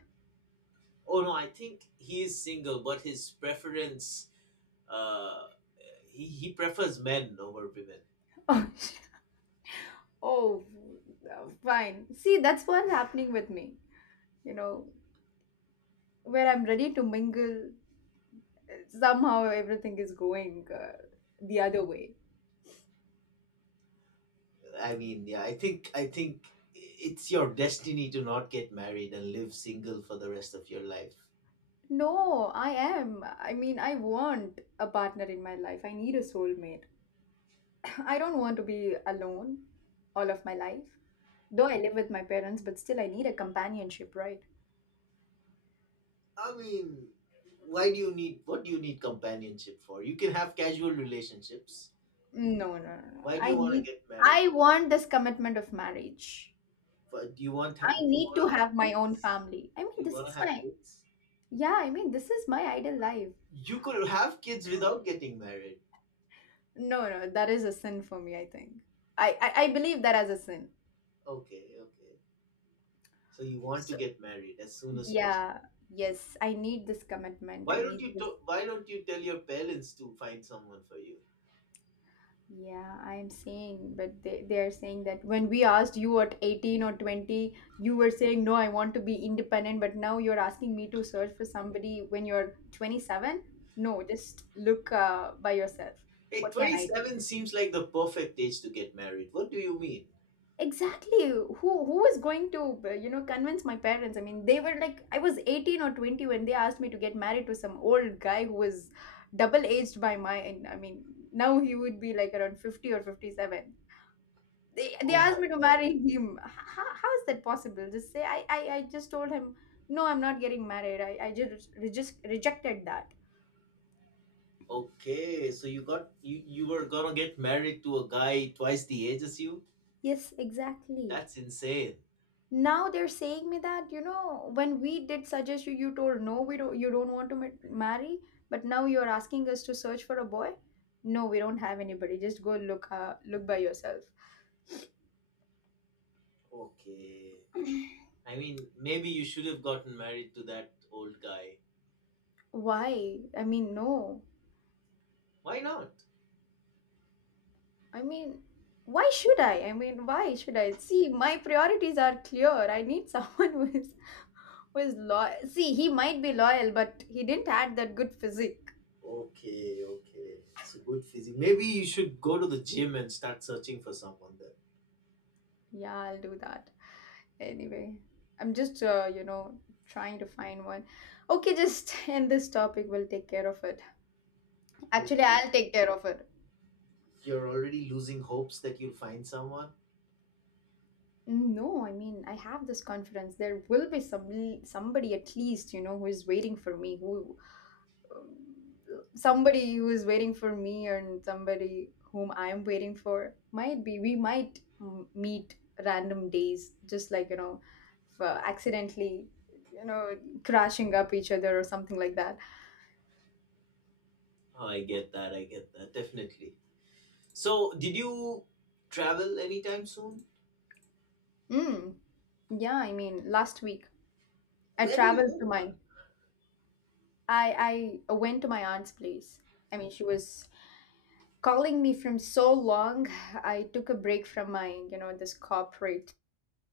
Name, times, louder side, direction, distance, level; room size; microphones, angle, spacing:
voice 1, 1.1-1.8 2.0-4.2 4.9-5.5 5.8-8.0 24.6-26.3 26.7-31.1 46.4-47.1 47.6-51.9 53.2-54.3 57.1-57.9 58.3-58.6 60.0-60.7 63.5-65.7 71.3-71.9 73.4-75.3 77.6-81.2 96.3-100.0 115.0-115.8 124.7-129.6 131.1-131.9 146.5-147.4 148.3-150.6 150.9-151.5 155.4-155.9 169.0-174.5 185.0-185.4 187.2-189.7 214.5-216.5 217.3-218.4 218.9-220.2 224.8-225.4, right 2 dB, 45° right, 1.1 m, -35 dB
voice 2, 8.5-9.0 9.7-13.8 14.4-14.8 16.3-17.7 18.7-20.9 21.4-22.1 22.7-22.8 31.9-34.5 34.8-36.8 37.8-39.6 40.2-40.8 41.5-44.4 52.3-53.8 54.2-56.5 57.8-60.6 61.5-63.3 66.8-68.8 69.2-70.7 74.9-75.6 75.9-78.2 82.5-92.5 92.8-93.4 93.8-95.9 96.6-96.9 100.6-114.0 114.8-119.5 119.9-123.0 130.0-131.2 132.5-138.2 138.5-140.6 141.0-144.0 144.7-144.9 147.5-148.0 152.5-154.2 157.9-158.4 158.9-168.5 170.6-170.7 175.7-178.0 178.4-179.6 180.0-183.9 184.9-186.2 191.3-197.6 198.1-204.5 204.8-205.4 205.8-207.6 208.2-209.3 209.7-212.7 221.5-221.9 222.5-223.8 224.8-225.7 227.3-229.2 229.7-230.8 231.4-236.1, left 8 dB, 90° left, 0.9 m, -30 dB
2.7 x 2.6 x 3.9 m
omnidirectional pair, 1.1 m